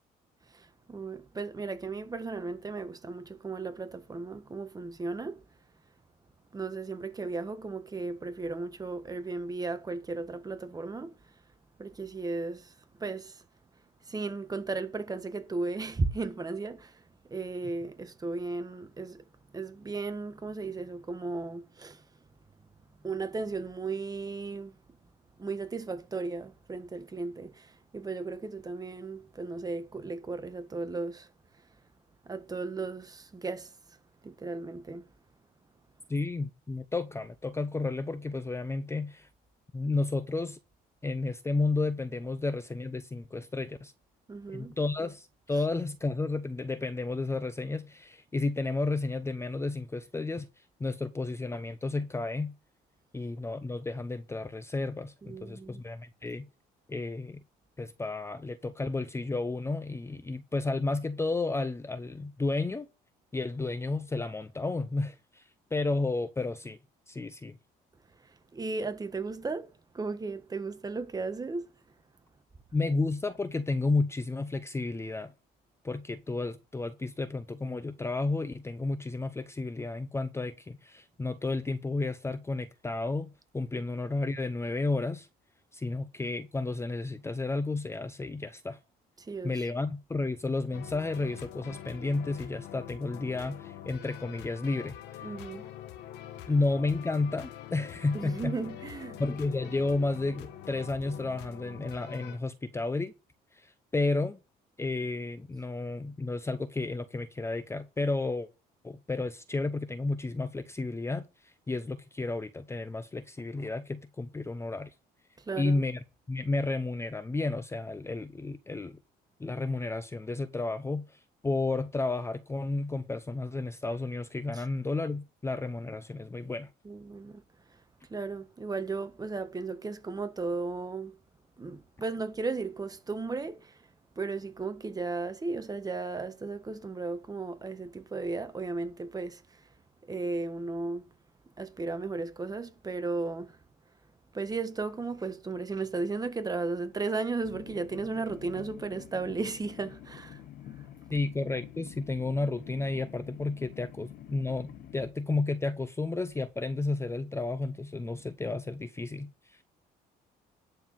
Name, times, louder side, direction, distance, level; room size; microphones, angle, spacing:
voice 1, 0.5-5.4 6.5-11.2 11.8-13.4 14.1-17.0 17.3-19.2 19.5-22.0 23.0-24.8 25.4-31.3 32.2-33.7 34.2-35.0 44.3-44.8 55.2-55.8 68.5-71.7 89.2-89.6 95.2-95.7 98.1-99.2 115.4-115.8 124.5-124.6 126.8-127.4 128.1-131.2 131.6-133.9 134.1-139.7 140.1-141.1 141.6-143.6 144.3-150.4 150.8-150.9, right 3 dB, 20° right, 1.4 m, -35 dB
voice 2, 36.1-39.3 39.7-40.6 41.0-43.9 44.5-50.5 50.8-52.5 53.1-56.5 56.9-57.4 57.8-62.9 63.3-65.4 65.7-66.8 67.1-67.6 72.7-75.3 75.8-85.3 85.7-88.8 89.4-95.3 96.5-98.5 99.2-103.1 103.5-104.4 104.8-108.5 108.8-114.9 115.6-116.0 116.3-119.0 119.4-126.7 151.1-159.6, left 3 dB, 15° left, 0.8 m, -32 dB
sound 1, 90.7-102.4, left 11 dB, 85° left, 1.6 m, -45 dB
sound 2, 147.4-155.1, left 11 dB, 65° left, 1.2 m, -48 dB
11.0 x 4.7 x 7.4 m
cardioid pair, 110°, 17 cm